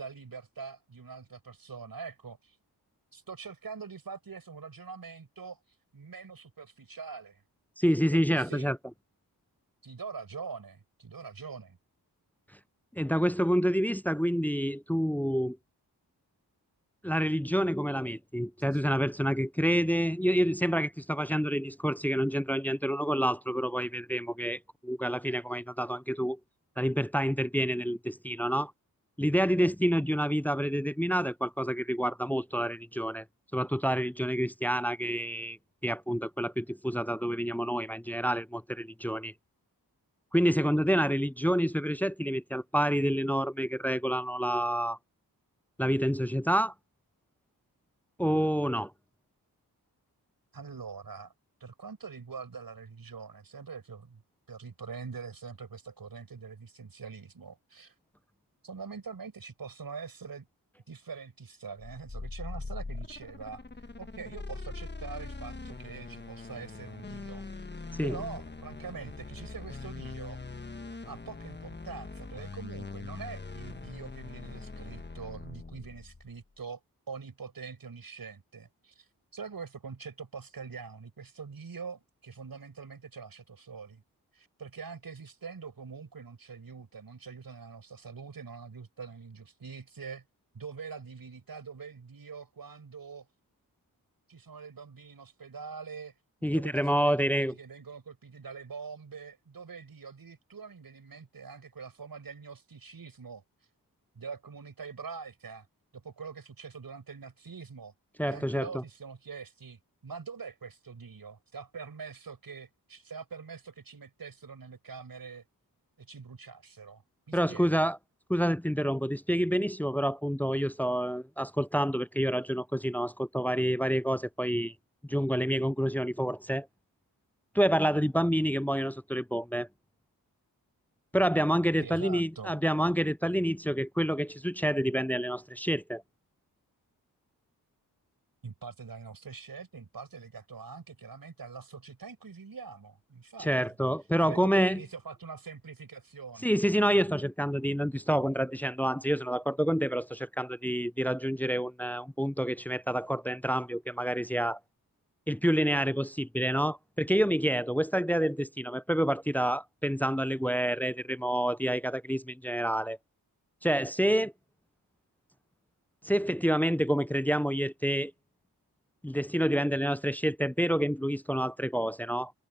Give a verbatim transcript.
la libertà di un'altra persona. Ecco, sto cercando di farti adesso un ragionamento meno superficiale, Sì, sì, sì, quindi certo, sì, certo. ti do ragione, ti do ragione. E da questo punto di vista, quindi tu la religione come la metti? Cioè, tu sei una persona che crede. Io, io- sembra che ti sto facendo dei discorsi che non c'entrano niente l'uno con l'altro, però poi vedremo che comunque alla fine, come hai notato anche tu, la libertà interviene nel destino, no? L'idea di destino e di una vita predeterminata è qualcosa che riguarda molto la religione, soprattutto la religione cristiana, che, che appunto è quella più diffusa da dove veniamo noi, ma in generale molte religioni. Quindi, secondo te, la religione e i suoi precetti li metti al pari delle norme che regolano la, la vita in società o no? Allora, per quanto riguarda la religione, sempre per, per riprendere sempre questa corrente dell'esistenzialismo, fondamentalmente ci possono essere differenti strade, nel senso che c'era una strada che diceva, ok, io posso accettare il fatto che ci possa essere un Dio, Sì, però francamente che ci sia questo Dio ha poca importanza, perché comunque non è il Dio che viene descritto, di cui viene scritto onnipotente, onnisciente. C'era questo concetto pascaliano di questo Dio che fondamentalmente ci ha lasciato soli, perché anche esistendo comunque non ci aiuta, non ci aiuta nella nostra salute, non aiuta nelle ingiustizie. Dov'è la divinità, dov'è il Dio quando ci sono dei bambini in ospedale, i dove ci sono terremoti, le- bambini che vengono colpiti dalle bombe, dov'è Dio? Addirittura mi viene in mente anche quella forma di agnosticismo della comunità ebraica, dopo quello che è successo durante il nazismo, che certo, anche loro si certo. sono chiesti, ma dov'è questo Dio? Se ha permesso che, se ha permesso che ci mettessero nelle camere e ci bruciassero. Mi Però spiego? scusa, scusa se ti interrompo, ti spieghi benissimo, però appunto io sto eh, ascoltando perché io ragiono così, no? Ascolto varie, varie cose e poi giungo alle mie conclusioni, forse. Tu hai parlato di bambini che muoiono sotto le bombe. Però abbiamo anche detto all'ini- Esatto. abbiamo anche detto all'inizio che quello che ci succede dipende dalle nostre scelte. In parte dalle nostre scelte, in parte è legato anche chiaramente alla società in cui viviamo. Infatti, Certo, ti ho però detto che come... all'inizio ho fatto una Sì, semplificazione. sì, sì, no, io sto cercando di, non ti sto contraddicendo, anzi io sono d'accordo con te, però sto cercando di, di raggiungere un, un punto che ci metta d'accordo entrambi o che magari sia il più lineare possibile, no? Perché io mi chiedo, questa idea del destino mi è proprio partita pensando alle guerre, ai terremoti, ai cataclismi in generale. Cioè, se, se effettivamente, come crediamo io e te, il destino dipende dalle nostre scelte, è vero che influiscono altre cose, no?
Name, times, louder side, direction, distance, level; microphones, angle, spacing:
voice 1, 0.0-2.6 3.1-5.6 5.9-7.4 8.1-8.7 9.8-11.8 18.7-18.8 50.5-51.3 51.6-54.2 54.5-57.9 58.6-60.4 60.9-63.6 64.0-67.4 68.0-70.4 71.0-76.8 77.1-84.0 84.3-90.2 90.5-93.3 94.3-96.1 96.4-103.4 104.1-105.7 105.9-107.9 108.3-115.4 116.0-117.0 117.3-117.8 131.8-132.6 138.4-143.5 144.2-146.6, right 5 dB, 65° right, 6.6 m, -44 dB
voice 2, 7.8-8.8 12.9-15.6 17.0-26.4 26.8-28.7 29.2-33.2 33.5-35.6 35.8-39.3 40.3-45.0 45.8-46.7 48.2-48.9 68.0-68.2 96.4-97.6 108.2-108.7 117.3-118.0 118.3-124.7 125.1-126.7 127.5-129.7 131.1-136.0 143.4-144.8 146.4-154.6 155.3-163.0 163.6-164.3 166.0-168.1 169.0-172.3, equal, 5° left, 0.4 m, -28 dB
sound 1, 61.8-76.4, left 3 dB, 25° left, 1.4 m, -42 dB
cardioid pair, 60°, 38 cm